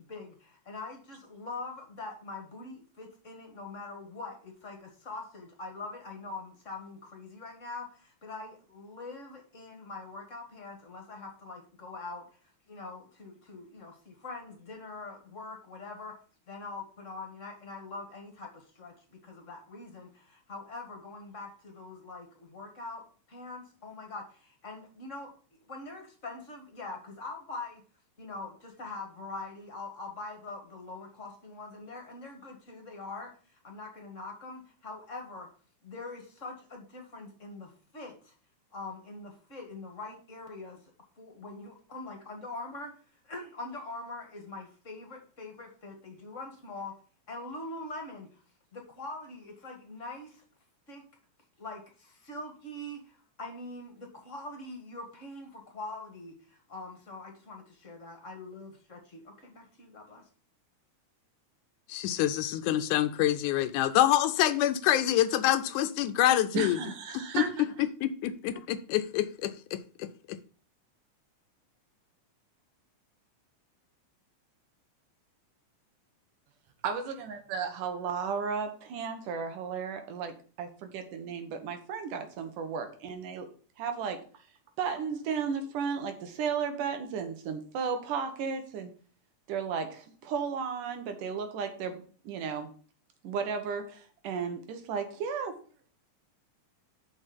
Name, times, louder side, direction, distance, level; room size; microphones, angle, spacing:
voice 1, 0.0-16.1 16.5-27.8 28.2-33.3 33.6-35.5 35.8-38.3 38.7-40.8 41.2-42.9 43.2-46.9 47.3-48.3 48.7-50.4 50.9-51.0 51.6-60.2, left 2 dB, 30° left, 1.6 m, -43 dB
voice 2, 61.9-66.8 67.3-67.4 68.0-70.4, left 12 dB, 80° left, 2.1 m, -26 dB
voice 3, 66.5-67.5 76.8-83.5 83.8-84.2 84.8-88.9 89.5-92.7 93.2-95.5, right 6 dB, 85° right, 2.8 m, -34 dB
6.3 x 6.3 x 5.1 m
omnidirectional pair, 3.6 m